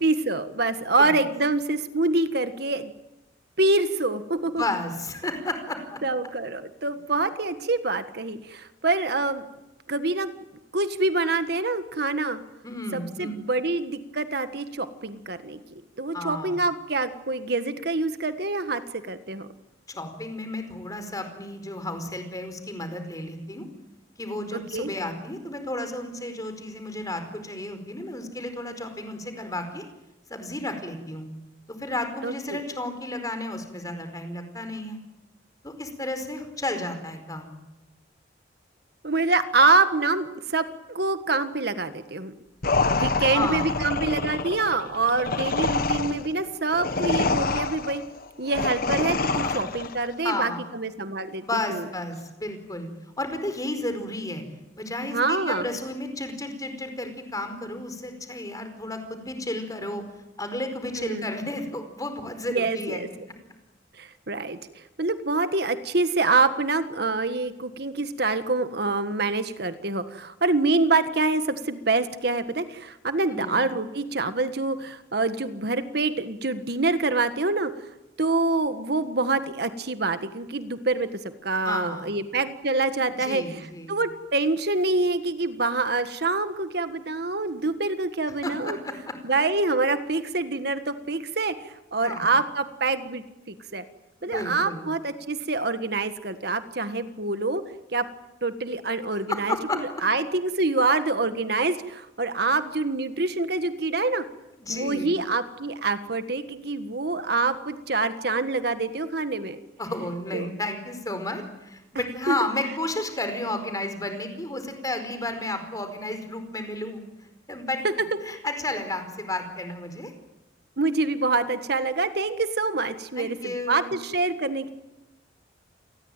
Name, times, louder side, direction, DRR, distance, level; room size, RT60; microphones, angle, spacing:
voice 1, 0.0-2.9 3.6-4.6 6.0-9.5 9.9-10.3 10.7-12.4 12.9-15.6 16.0-19.5 24.5-24.9 32.2-32.6 39.0-42.3 42.9-48.0 48.4-51.4 51.7-51.8 55.1-55.6 61.0-61.3 62.5-63.1 64.0-64.6 65.0-77.7 78.2-81.1 81.4-88.8 89.2-93.8 94.2-97.6 97.9-98.0 98.4-99.6 100.0-104.2 104.7-109.6 110.3-110.5 111.9-112.4 120.8-124.7, right 3 dB, 60° right, 11 dB, 1.6 m, -26 dB
voice 2, 4.6-6.0 12.6-13.4 16.1-16.5 19.9-23.6 24.2-29.8 30.3-31.3 31.7-35.0 35.6-37.5 43.2-44.0 49.3-49.6 50.2-50.7 51.4-52.9 53.2-54.4 54.8-60.0 60.4-63.0 73.3-73.6 81.6-82.1 83.1-84.0 88.4-89.1 92.0-92.3 94.2-94.8 99.1-99.8 104.6-105.1 109.8-117.8 118.2-120.1 123.1-123.9, left 2 dB, 20° left, 7 dB, 4.7 m, -32 dB
sound 1, 42.6-50.0, left 3 dB, 55° left, 1.6 m, -26 dB
28.5 x 20.5 x 9.1 m, 0.95 s
head